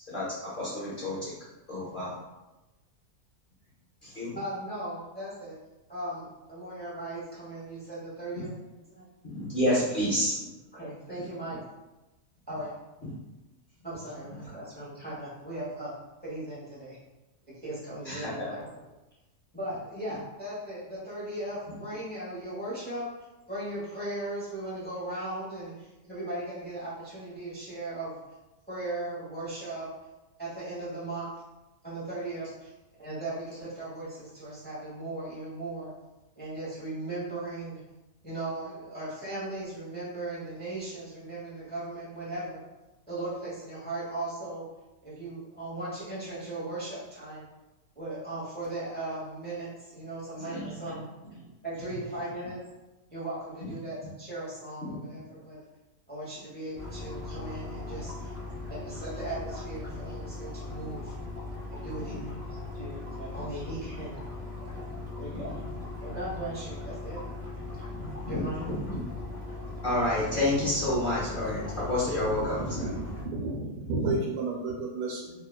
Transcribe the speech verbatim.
So that's apostolic teaching over you. Uh, no, that's it. Um, the more everybody's coming, you said the thirtieth. Yes, please. Okay, thank you, Mike. All right. I'm sorry, that's what I'm trying to. We have a phase in today. The kids coming in and whatever. But yeah, that's it. The thirtieth. Bring uh, your worship. Bring your prayers. We're going to go around, and everybody going to get an opportunity to share of prayer, worship at the end of the month on the thirtieth, and that we can lift our voices towards having more, even more, and just remembering, you know, our families, remembering the nations, remembering the government, whenever the Lord placed in your heart. Also, if you uh, want to enter into a worship time with, uh, for that uh, minutes, you know, some minutes, some like three to five minutes, you're welcome to do that, to share a song or whatever. But I want you to be able to come in and just uh, set the atmosphere for the Holy Spirit to move and do what He do, what only He can. There you go. Well, God bless you. That's it. Your mom. All right. Thank you so much. All right. Apostle, you're welcome. Thank you, man of God. God bless you.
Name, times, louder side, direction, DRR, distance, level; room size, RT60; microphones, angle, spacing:
voice 1, 0.1-1.3 1.7-2.1 4.0-4.4 9.2-10.4 13.0-13.1 18.0-18.5 21.7-21.8 50.4-50.9 51.8-51.9 54.8-55.0 57.9-58.0 62.1-62.2 65.3-65.4 68.0-69.0 69.8-72.9, left 1 dB, 50° left, -9 dB, 0.6 m, -30 dB
voice 2, 4.3-5.6 5.9-8.5 8.9-9.1 10.7-11.6 12.5-12.7 13.8-15.9 16.2-17.0 17.6-18.6 19.5-23.1 23.5-25.7 26.1-28.2 28.7-29.9 30.4-31.3 31.8-32.5 33.0-35.9 36.4-37.8 38.2-42.6 43.1-44.6 45.0-47.4 48.0-51.1 51.6-52.6 53.1-55.6 56.1-58.3 58.8-61.1 61.7-62.4 62.7-64.3 65.2-65.5 66.0-67.2 68.3-68.7, right 2 dB, 10° left, -8 dB, 0.5 m, -37 dB
sound 1, 56.7-73.2, left 3 dB, 50° right, 0.4 m, -39 dB
voice 3, 72.7-75.3, right 3 dB, 90° right, -1 dB, 1.2 m, -31 dB
2.8 x 2.2 x 2.2 m, 1.0 s
omnidirectional pair, 1.6 m